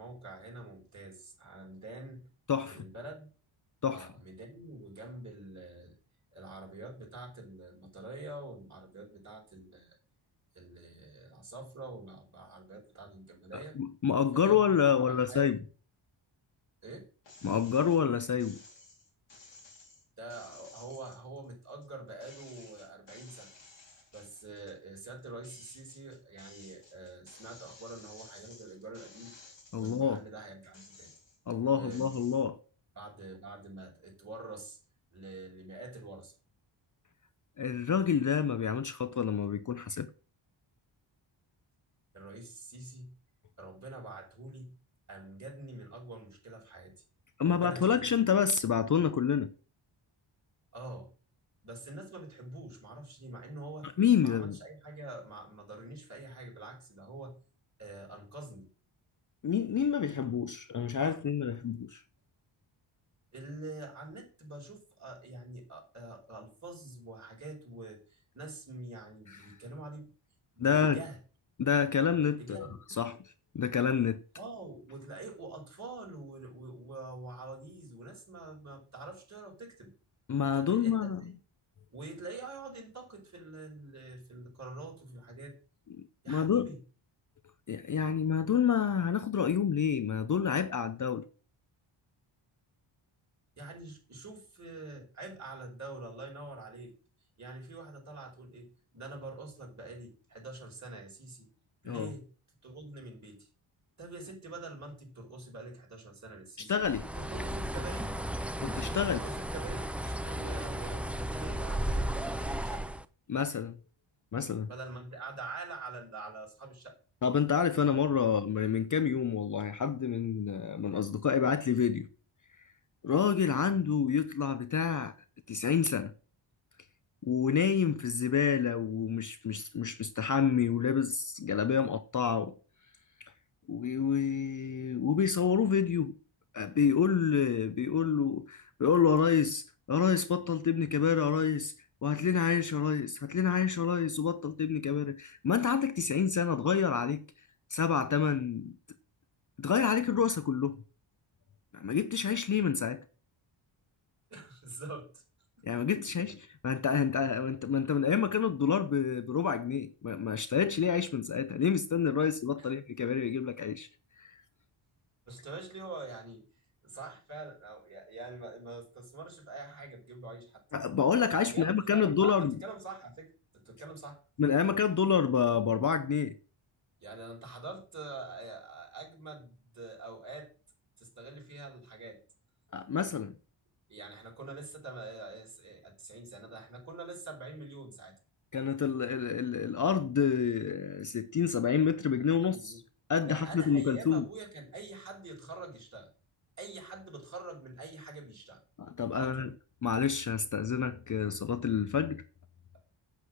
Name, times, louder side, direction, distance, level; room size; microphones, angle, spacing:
voice 1, 0.0-2.3 2.7-3.3 3.9-6.0 6.3-10.0 10.5-13.8 14.3-15.6 16.8-17.1 20.2-23.5 24.1-29.3 29.7-31.1 31.7-32.0 32.9-34.8 35.1-36.3 42.1-43.1 43.6-44.7 45.1-46.9 47.4-48.2 50.7-51.1 51.6-53.9 54.2-57.4 57.8-58.7 63.3-70.1 70.5-71.2 72.4-72.8 74.3-79.9 80.5-81.3 81.9-85.5 86.2-86.8 93.6-96.9 97.4-101.5 101.8-102.3 102.6-103.5 104.0-106.7 107.1-108.1 109.0-112.9 114.6-116.9 118.3-118.4 154.3-155.2 155.8-155.9 162.6-162.7 165.3-170.6 171.4-174.2 177.0-180.5 181.0-182.2 183.9-188.1 192.3-192.8 193.2-196.1 196.6-198.6 199.1-199.5, right 2 dB, 35° right, 5.0 m, -45 dB
voice 2, 2.5-2.8 3.8-4.1 13.8-15.6 17.4-18.6 29.7-30.2 31.5-32.6 37.6-40.1 47.4-49.5 54.0-54.6 59.4-62.0 70.6-71.0 71.6-72.7 73.0-74.2 80.3-81.2 86.3-86.7 87.7-91.3 101.9-102.1 106.6-107.1 108.6-109.2 113.3-113.8 114.3-114.7 117.2-122.1 123.0-125.2 125.5-126.1 127.2-132.6 133.2-133.3 133.7-136.1 136.5-141.7 142.0-147.2 147.7-148.8 149.6-150.8 151.7-153.0 155.6-156.4 156.6-163.9 164.2-164.4 170.7-172.5 174.4-176.3 182.7-183.4 188.5-192.7 193.1-194.2 198.8-199.5 199.8-202.2, left 7 dB, 40° left, 0.7 m, -28 dB
sound 1, 17.2-18.0 18.4-21.9 22.2-24.8 25.2-30.2 30.6-31.5 31.9-32.4, left 3 dB, 60° left, 4.0 m, -56 dB
Bird, 106.8-113.1, right 1 dB, 5° right, 0.6 m, -34 dB
8.2 x 8.0 x 6.1 m
wide cardioid pair, 105°, 49 cm